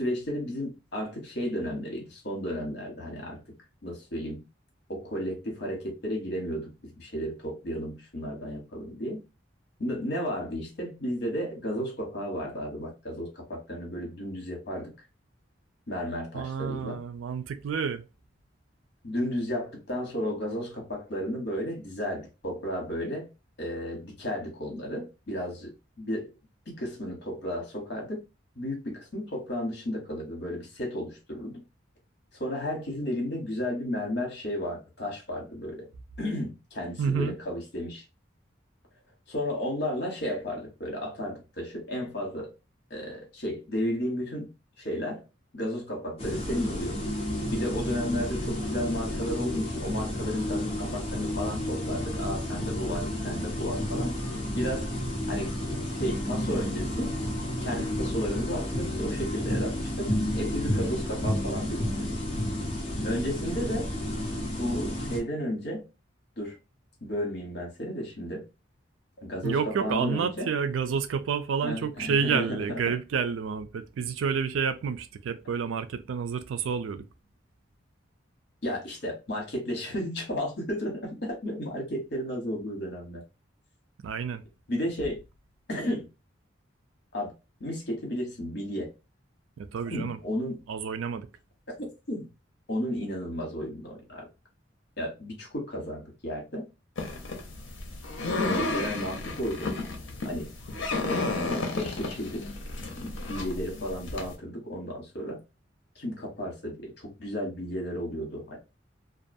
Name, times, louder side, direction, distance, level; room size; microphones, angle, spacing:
voice 1, 0.0-3.4 3.8-4.4 4.9-9.2 9.8-14.9 15.9-17.0 19.0-23.3 23.6-26.3 26.7-28.2 28.6-31.6 32.4-35.9 36.2-38.0 39.3-42.5 42.9-44.5 44.8-45.2 45.5-47.0 47.5-54.1 54.5-54.9 55.3-55.6 55.9-57.1 57.6-62.2 63.0-63.9 64.5-65.8 66.4-66.6 67.0-68.4 69.2-70.5 71.6-72.9 78.6-83.2 84.7-85.2 85.7-86.1 87.1-87.3 87.6-88.9 89.9-90.6 91.8-92.3 92.7-94.3 95.0-96.6 98.4-99.7 100.2-100.5 101.0-102.4 103.0-105.4 106.0-108.6, equal, 60° left, 1.0 m, -33 dB
voice 2, 16.3-18.0 37.0-37.4 69.4-77.1 84.0-84.4 89.6-90.2 90.7-91.3, right 6 dB, 90° right, 0.4 m, -29 dB
sound 1, 46.2-65.2, left 1 dB, 30° left, 0.8 m, -31 dB
sound 2, 97.0-104.3, left 2 dB, 75° left, 0.7 m, -32 dB
2.4 x 2.2 x 2.5 m
head